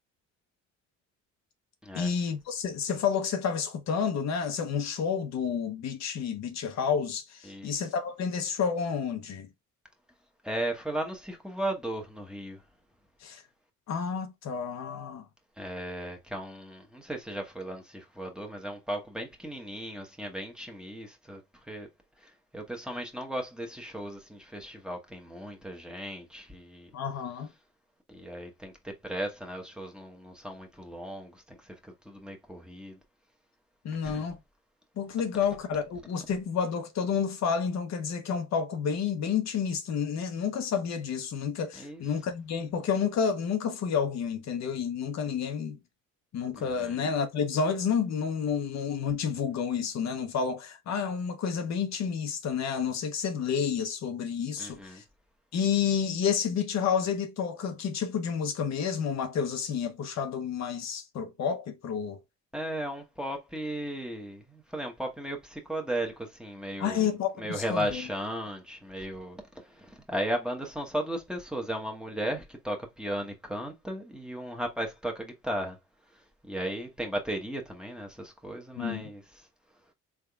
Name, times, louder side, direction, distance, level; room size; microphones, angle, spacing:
voice 1, 1.9-9.5 13.2-13.4 13.9-15.3 26.9-27.5 33.8-34.4 35.0-45.8 46.3-55.0 55.5-62.2 66.8-68.0 78.8-79.1, left 7 dB, 60° left, 0.7 m, -30 dB
voice 2, 10.4-12.6 15.6-21.4 21.7-21.9 22.2-26.9 28.1-31.8 32.0-33.0 34.0-34.3 41.8-42.0 46.5-47.0 54.6-55.0 62.5-67.1 67.4-75.8 76.4-79.2, right 1 dB, 5° right, 1.0 m, -36 dB
3.6 x 3.5 x 2.3 m
cardioid pair, 90°, 30 cm